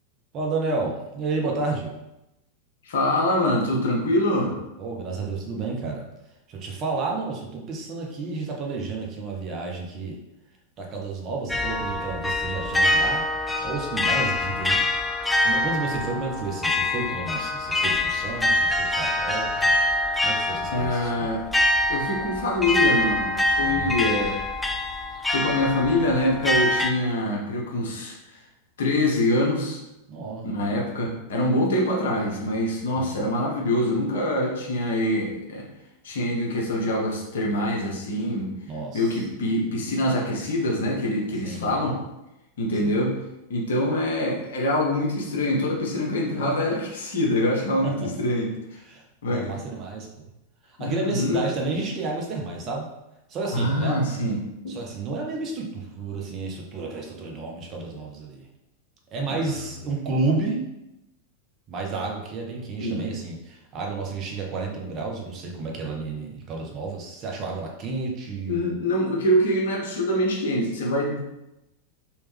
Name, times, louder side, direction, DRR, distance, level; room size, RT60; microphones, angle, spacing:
voice 1, 0.3-1.9 4.8-6.1 6.5-10.2 10.8-13.3 13.6-14.8 15.4-19.7 20.2-21.3 23.6-24.2 30.1-30.5 33.0-33.1 38.7-39.2 41.4-41.8 42.8-43.0 47.8-48.1 48.9-50.3 50.7-52.9 53.3-54.2 54.7-58.4 59.1-60.7 61.7-68.7, right 3 dB, 35° right, 0 dB, 0.8 m, -31 dB
voice 2, 2.8-4.5 14.5-14.6 20.7-21.4 21.9-24.4 25.3-28.4 28.8-29.8 30.4-35.7 36.0-38.5 38.9-42.0 42.6-43.2 43.5-48.8 49.2-49.5 50.8-51.4 53.5-54.4 54.6-54.8 59.3-59.4 62.8-63.0 68.5-71.2, left 1 dB, 60° left, -1 dB, 0.9 m, -25 dB
sound 1, 11.5-26.9, left 1 dB, 5° left, 0.3 m, -25 dB
3.2 x 3.1 x 3.3 m, 0.92 s
figure-of-eight pair, 90°, 0 cm